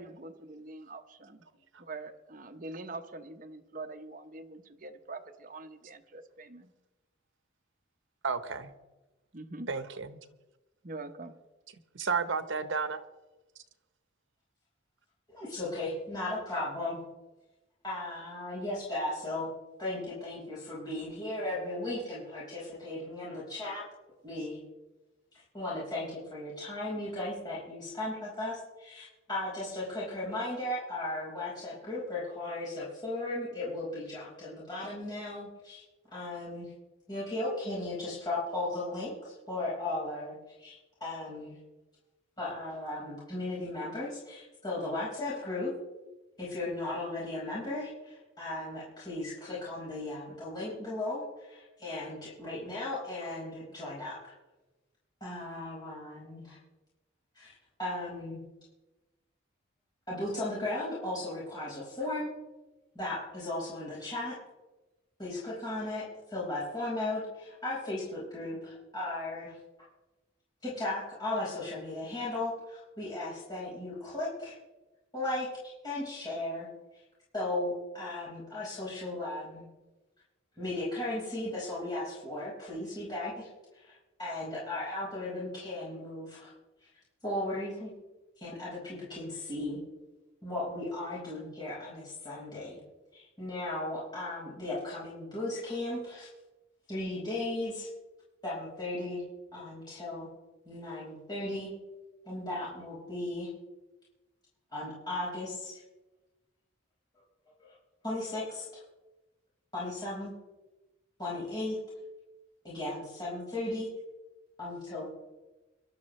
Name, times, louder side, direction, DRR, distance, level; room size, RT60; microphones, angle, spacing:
voice 1, 0.0-1.4 1.8-6.7 9.3-9.7 10.8-11.3, right 2 dB, 40° right, 6 dB, 0.9 m, -44 dB
voice 2, 8.2-8.7 9.7-10.2 11.9-13.0, right 5 dB, 70° right, 10 dB, 1.0 m, -32 dB
voice 3, 15.3-17.0 17.8-19.5 19.8-23.9 24.2-24.6 25.5-35.8 36.1-36.7 37.1-41.6 42.4-45.7 46.4-54.3 55.2-56.6 57.3-57.5 57.8-58.4 60.1-62.3 62.9-64.4 65.2-69.5 70.6-74.6 75.1-76.7 76.9-77.0 77.3-79.7 80.6-86.5 86.8-86.9 87.2-87.9 88.4-89.8 90.4-92.8 93.1-96.3 96.9-97.9 98.4-99.2 99.5-100.3 100.6-101.7 102.2-103.5 104.7-105.8 107.6-107.7 108.0-108.8 109.7-110.3 111.2-111.8 112.6-113.9 114.6-115.1, left 2 dB, 20° left, -8 dB, 4.9 m, -36 dB
24.0 x 11.5 x 3.2 m, 1.1 s
head